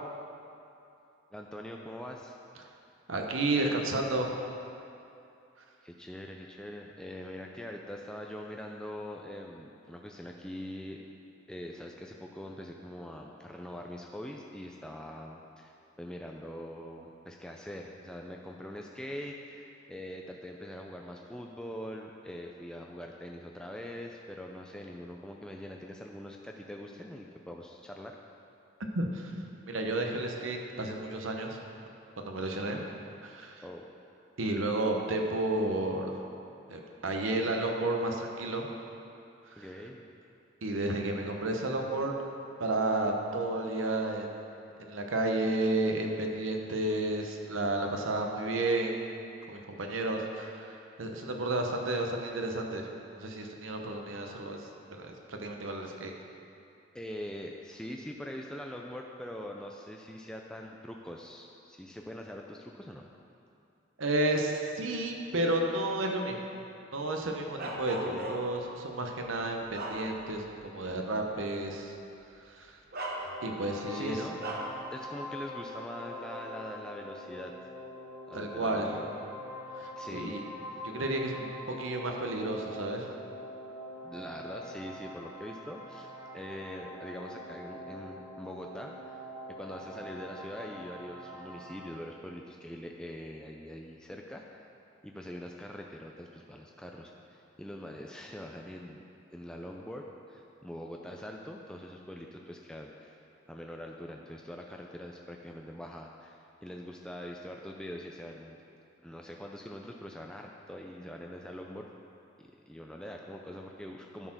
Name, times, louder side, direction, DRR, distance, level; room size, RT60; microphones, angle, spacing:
voice 1, 1.3-2.4 5.8-11.0 11.5-28.2 33.6-33.9 39.6-40.0 56.9-63.0 68.1-68.4 73.8-74.4 74.9-77.5 78.3-79.1 79.8-80.4 84.0-94.7 95.0-99.0 99.3-103.2 103.5-108.6 109.0-111.9 112.4-114.3, left 1 dB, 5° left, 0 dB, 0.3 m, -43 dB
voice 2, 3.1-4.3 28.9-29.3 29.7-31.6 32.2-32.8 33.2-33.6 34.4-36.1 36.7-38.7 39.6-39.7 40.6-42.1 42.6-44.3 44.8-49.0 49.5-52.9 53.2-54.6 54.9-56.1 64.0-66.4 66.9-71.9 72.5-72.8 73.4-74.2 78.3-78.9 79.8-80.4 80.8-83.1, right 2 dB, 85° right, 2 dB, 0.9 m, -32 dB
Bark, 67.6-68.7 69.2-70.5 70.9-71.1 72.2-72.4 72.9-73.7 74.4-74.8, right 1 dB, 50° right, 1.1 m, -38 dB
sound 1, 73.0-91.9, equal, 15° right, 2.1 m, -44 dB
11.0 x 4.4 x 5.9 m, 2.6 s
head